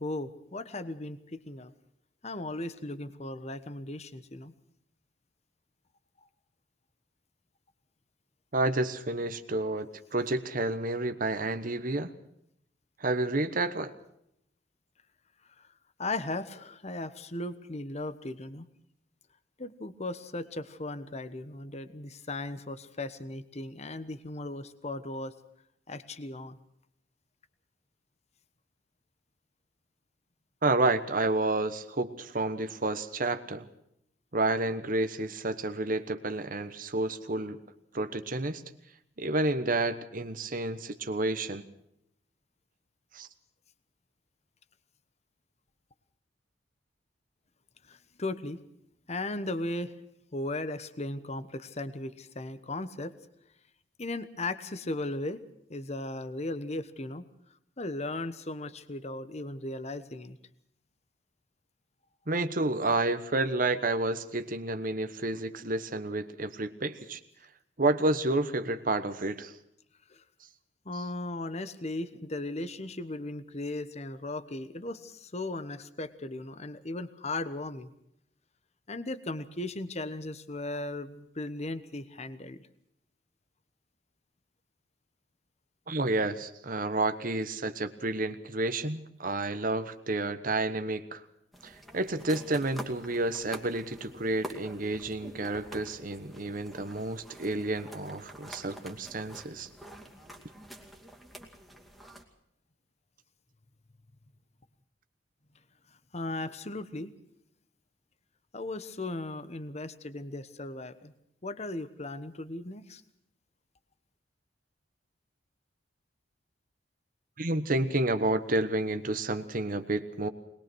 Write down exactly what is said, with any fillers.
Oh, what have you been picking up? I'm always looking for recommendations, you know. I just finished uh, the Project Hail Mary by Andy Weir. Have you read that one? I have. I absolutely loved it, you know. That book was such a fun ride, you know. That the science was fascinating and the humor was spot was actually on. Ah, right, I was hooked from the first chapter. Ryland Grace is such a relatable and resourceful protagonist, even in that insane situation. Totally. And the way Wade explained complex scientific sci- concepts in an accessible way is a real gift, you know. I learned so much without even realizing it. Me too, I felt like I was getting a mini physics lesson with every page. What was your favorite part of it? Uh, honestly, the relationship between Grace and Rocky, it was so unexpected, you know, and even heartwarming. And their communication challenges were brilliantly handled. Oh, yes, uh, Rocky is such a brilliant creation. I love their dynamic. It's a testament to Weir's ability to create engaging characters in even the most alien of circumstances. Uh, absolutely. I was so uh, invested in their survival. What are you planning to read next? I'm thinking about delving into something a bit more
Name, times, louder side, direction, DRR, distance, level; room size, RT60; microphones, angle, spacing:
voice 1, 0.0-1.7 2.2-4.5 15.6-15.7 16.0-18.7 19.6-25.3 25.9-26.6 47.9-48.6 49.1-49.9 50.3-53.1 54.0-55.4 55.7-57.2 57.8-60.4 70.1-70.2 70.8-77.9 78.9-82.6 106.1-107.1 108.5-111.1 111.4-113.0, left 2 dB, 35° left, 13 dB, 1.2 m, -37 dB
voice 2, 8.5-12.1 13.0-13.9 30.6-33.7 34.3-37.6 37.9-38.6 39.2-41.6 43.1-43.3 62.3-67.2 67.8-69.5 70.9-71.0 85.9-91.2 91.6-99.7 117.4-120.3, right 2 dB, 45° right, 10 dB, 1.2 m, -30 dB
sound 1, 91.5-102.2, equal, ahead, 2.4 m, -47 dB
22.0 x 21.0 x 6.3 m, 0.74 s
head